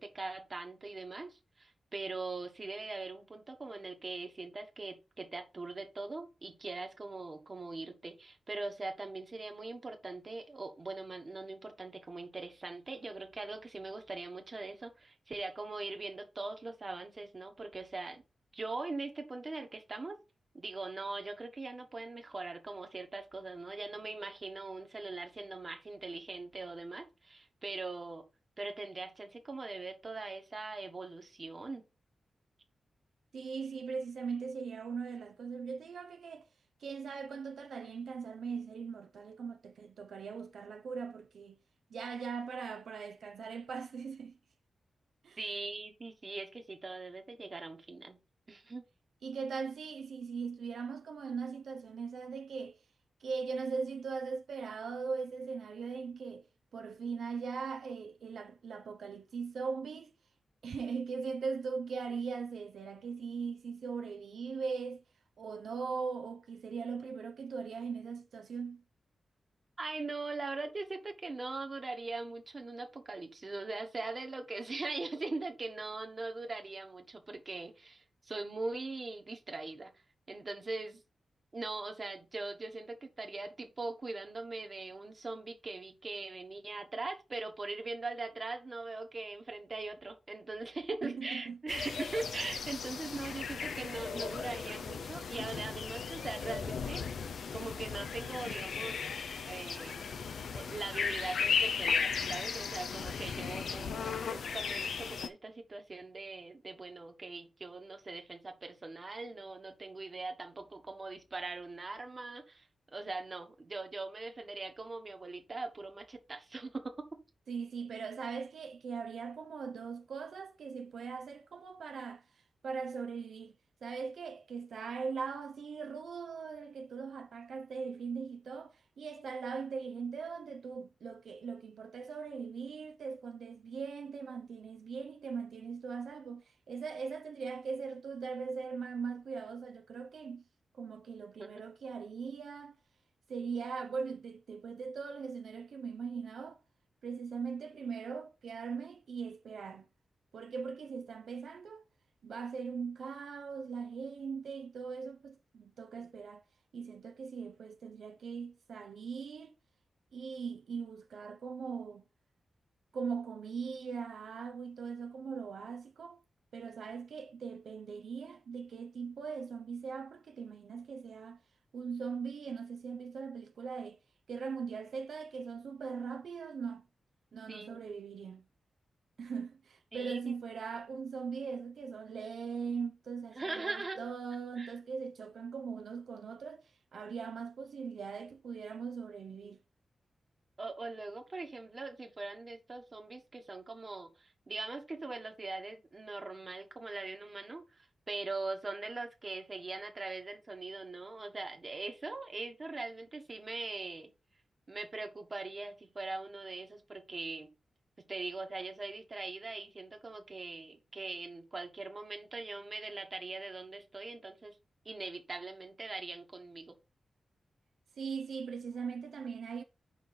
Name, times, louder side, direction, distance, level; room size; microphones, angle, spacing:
voice 1, 0.0-18.2 18.5-20.2 20.5-28.2 28.6-31.8 45.4-48.2 48.5-48.8 69.8-79.9 80.3-81.0 81.5-97.0 97.5-99.0 99.4-100.0 100.5-112.7 112.9-117.2 141.4-141.6 155.9-156.1 177.5-177.8 179.9-180.4 183.4-184.0 184.6-184.7 190.6-204.1 204.7-207.5 208.0-214.5 214.8-216.8, right 3 dB, 30° right, 1.3 m, -41 dB
voice 2, 33.3-36.5 36.8-41.6 41.9-44.4 45.2-45.4 49.2-52.8 53.2-56.4 56.7-60.1 60.6-65.0 65.4-68.8 91.0-91.6 117.5-140.4 140.7-142.8 143.3-146.6 147.0-149.9 150.3-151.8 152.2-156.4 156.7-159.5 160.1-162.0 162.9-166.2 166.5-171.4 171.7-174.0 174.3-176.9 177.3-178.5 179.2-189.6 218.0-219.6, right 5 dB, 75° right, 0.6 m, -40 dB
sound 1, 91.7-105.3, left 6 dB, 70° left, 0.7 m, -36 dB
5.2 x 4.9 x 5.6 m
wide cardioid pair, 160°, 0 cm